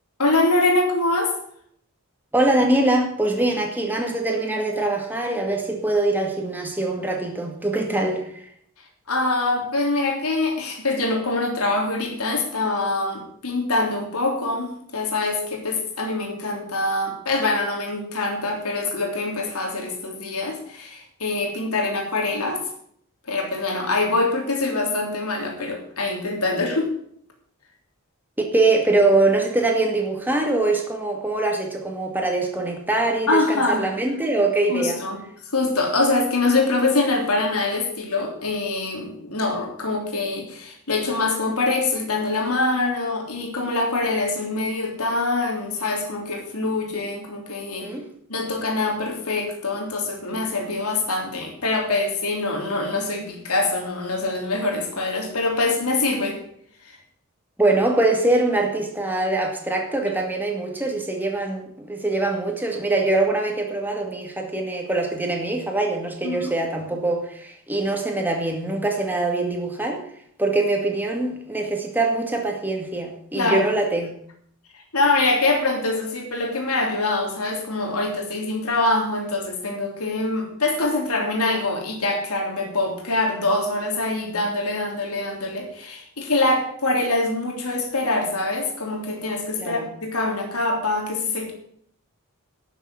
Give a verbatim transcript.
Hola Lorena, ¿cómo vas? Hola Daniela, pues bien, aquí ganas de terminar de trabajar y a ver si puedo ir al gimnasio un ratito. ¿Tú qué tal? Ah, pues mira que, pues yo no, como no trabajo ahorita, estaba pintando un poco. Ya sabes que pues a mí me encanta, pues bueno, no me encanta, pero es lo que he empezado a hacer estos días, eh, pintar en acuarelas. Pero pues bueno, ahí voy porque soy bastante mala, pero ahí intentándolo. ¿Y qué, pero no se te da bien dibujar o es como, cómo lo has hecho? ¿Como para desconectar y descansar la Ajá. mente o qué idea? Justo, justo. O sea, es que no soy profesional para nada del estilo. Eh, no, como que lo he hecho más como para ir soltando la mano y como la acuarela es un medio tan, sabes, como que fluye, como que ¿Mm? no toca nada perfecto, entonces me ha servido bastante. Pero pues sí, no, no, no soy Picasso, no, no son los mejores cuadros, pero pues me sirve. Bueno, puede ser un artista de abstracto, que también hay muchos y se llevan, se llevan muchos. Mira, yo alguna vez he probado, mi hija tiene, con las que tiene mi hija, vaya, no es que yo Ujú. sea tampoco, y no se me da bien, nunca se me ha dado bien dibujar, porque en mi opinión necesita mucha paciencia y yo no Claro. la tengo. No, mira que de pronto eso sí fue lo que me ha ayudado, ¿sabes? Como ahorita estoy sin trabajo, entonces tengo que mm, pues concentrarme en algo y ya, claro, me puedo quedar dos horas ahí dándole, dándole, dándole. Y que la acuarela es mucho de esperar, ¿sabes? Como que tienes que esperar Claro. que se acabe una capa, que se seque.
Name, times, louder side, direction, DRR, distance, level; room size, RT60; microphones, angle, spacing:
voice 1, 0.2-1.4 9.1-22.6 23.3-26.9 33.3-33.9 34.7-35.2 35.4-48.0 48.3-56.4 56.8-57.0 66.2-66.5 73.3-73.7 74.7-91.5, left 2 dB, 80° left, 1 dB, 3.3 m, -24 dB
voice 2, 2.3-8.5 28.4-35.0 47.8-48.1 57.6-70.0 70.4-74.2 89.6-89.9, right 2 dB, 10° right, 2 dB, 2.2 m, -23 dB
12.0 x 7.2 x 9.0 m, 0.65 s
head